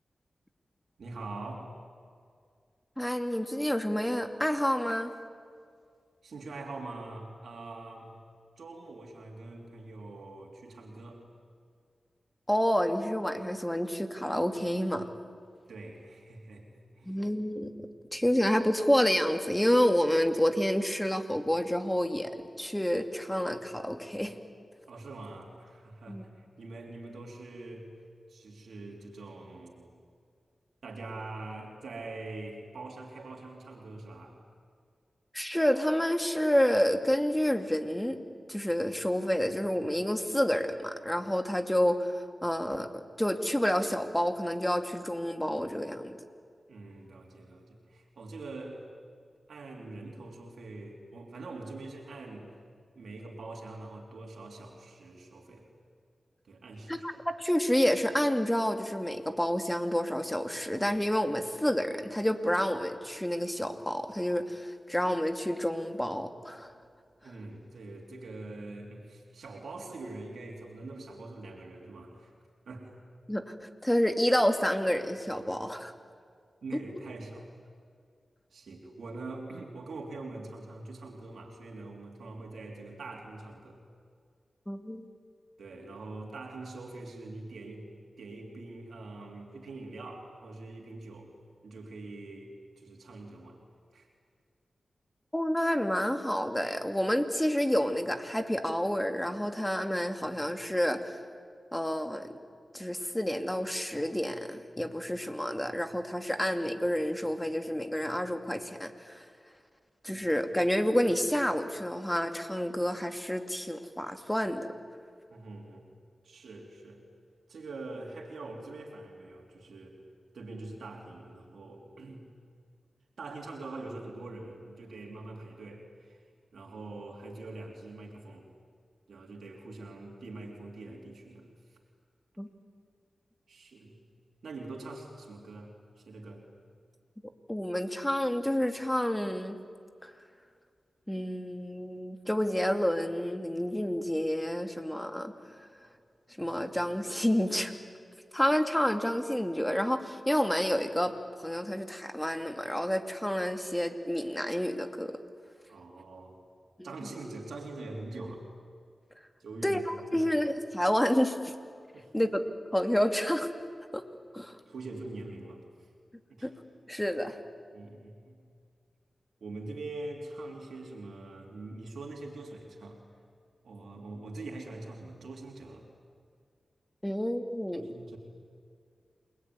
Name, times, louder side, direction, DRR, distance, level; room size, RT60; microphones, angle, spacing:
voice 1, 1.0-1.7 6.2-8.1 8.6-11.2 15.7-16.7 17.0-17.2 24.9-27.9 28.3-30.0 30.8-34.4 46.7-48.8 49.5-52.5 52.9-55.7 56.4-57.1 67.2-72.3 72.7-73.0 76.6-77.5 78.5-83.8 85.6-87.8 88.2-91.3 91.6-93.6 93.9-94.1 110.1-110.2 115.3-115.8 116.2-117.0 117.5-120.0 120.3-122.2 123.2-126.2 126.5-128.5 129.1-131.5 133.5-134.0 134.4-136.5 155.7-156.4 156.8-158.4 159.4-159.8 160.1-160.3 161.9-162.3 164.7-165.6 166.3-166.5 167.7-168.4 169.4-173.0 173.6-175.9 177.7-178.2, right 2 dB, 85° right, 0 dB, 3.5 m, -43 dB
voice 2, 3.0-5.1 12.5-15.1 17.0-17.8 18.1-22.3 22.6-24.4 26.1-26.2 35.3-38.2 38.5-46.2 56.9-66.7 73.3-75.9 76.7-76.8 84.7-85.1 95.3-101.2 101.7-102.4 102.7-109.3 110.0-114.7 132.4-132.5 137.5-139.6 140.0-140.1 141.1-145.3 145.6-145.7 146.4-147.7 148.3-151.1 151.4-155.2 156.8-156.9 159.6-161.5 162.1-162.4 162.7-163.5 163.9-164.0 164.3-164.6 166.4-166.5 166.9-167.4 177.0-177.9, equal, 10° left, 7 dB, 2.5 m, -29 dB
28.5 x 21.0 x 9.6 m, 2.1 s
cardioid pair, 55°, 0 cm